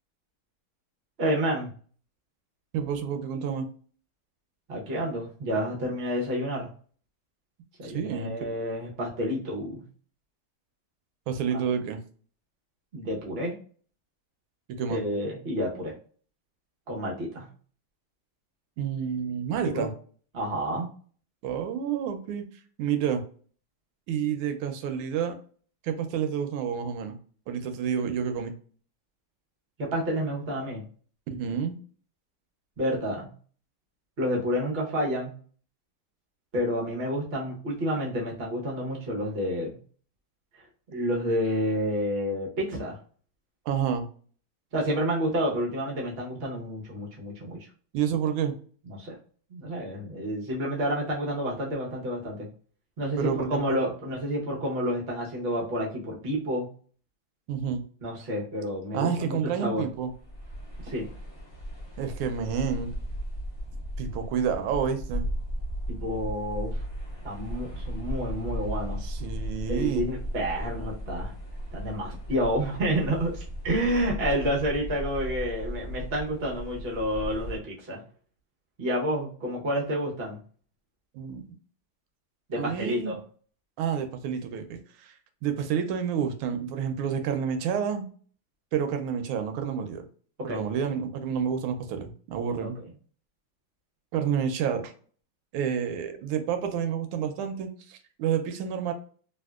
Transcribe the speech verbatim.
Hey, man, ¿Qué pasó, papi? Contame. aquí ando. Ya terminé de desayunar. Sí, ¿qué Desayuné pastelito pastelito ah, de qué? de puré ¿Y qué más? eh, y ya de puré con maltita. Mm, ¿Y Malta. vos? Ajá. Papi. Mira, y de casualidad, ¿qué pasteles te gustan a vos, más o menos? Ahorita te digo yo qué comí. ¿Qué pasteles me gustan a mí? Ujú. Berta, los de puré nunca fallan, pero a mí me gustan, últimamente me están gustando mucho los de los de pizza. Ajá. O sea, siempre me han gustado, pero últimamente me están gustando mucho, mucho, mucho, mucho. ¿Y eso por qué? No sé. No sé. eh, Simplemente ahora me están gustando bastante, bastante, bastante. No sé si es Pero por porque... cómo lo, no sé si es por cómo los están haciendo por aquí por Pipo. ujú. No sé, pero me Ah, es gusta que mucho el compráis en sabor. Pipo. Sí, Es que, men, Pipo, cuidado, ¿viste? tipo, uf, están mu- son muy, muy buenos. Sí. El perro está, están demasiado buenos. Entonces ahorita como que me, me están gustando mucho los, los de pizza. ¿Y a vos, como cuáles te gustan? Mm, De A mí... pastelito. Ah, de pastelito, ok, ok. De pastelito a mí me gustan, por ejemplo, de carne mechada, pero carne mechada, no carne molida. Ok, Porque la molida a mí no, a mí no me gustan los pasteles, me ok. aburren. Carne mechada. Eh, de papa también me gustan bastante. Los de pizza normal.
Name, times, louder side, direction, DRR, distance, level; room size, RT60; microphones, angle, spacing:
voice 1, 1.2-1.7 4.7-6.7 7.8-9.8 11.5-11.6 12.9-13.6 14.9-15.9 16.9-17.5 19.6-19.9 20.3-20.9 29.8-30.8 32.8-33.3 34.2-35.3 36.5-39.8 40.9-43.0 44.7-47.6 48.9-49.2 49.5-52.5 53.0-56.7 58.0-59.9 60.8-61.0 66.0-66.8 67.2-69.0 69.7-71.3 71.7-78.0 78.8-80.4 82.5-83.2 90.4-90.6 92.6-92.7, equal, 65° right, -2 dB, 0.6 m, -29 dB
voice 2, 2.7-3.7 7.8-8.5 11.3-12.0 14.7-15.0 18.8-19.9 21.4-22.5 22.8-23.2 24.1-25.4 25.8-27.2 27.5-28.5 31.3-31.8 43.7-44.1 47.9-48.5 53.2-53.6 57.5-57.8 58.9-60.1 62.0-62.9 64.0-65.3 69.0-70.1 81.1-81.5 82.6-83.2 83.8-88.1 88.7-90.1 90.4-92.8 94.1-94.9 95.5-98.9, right 7 dB, 80° right, 7 dB, 1.4 m, -29 dB
sound 1, 59.9-77.6, equal, 45° left, 0.3 m, -36 dB
3.5 x 2.5 x 2.3 m, 0.43 s
omnidirectional pair, 2.4 m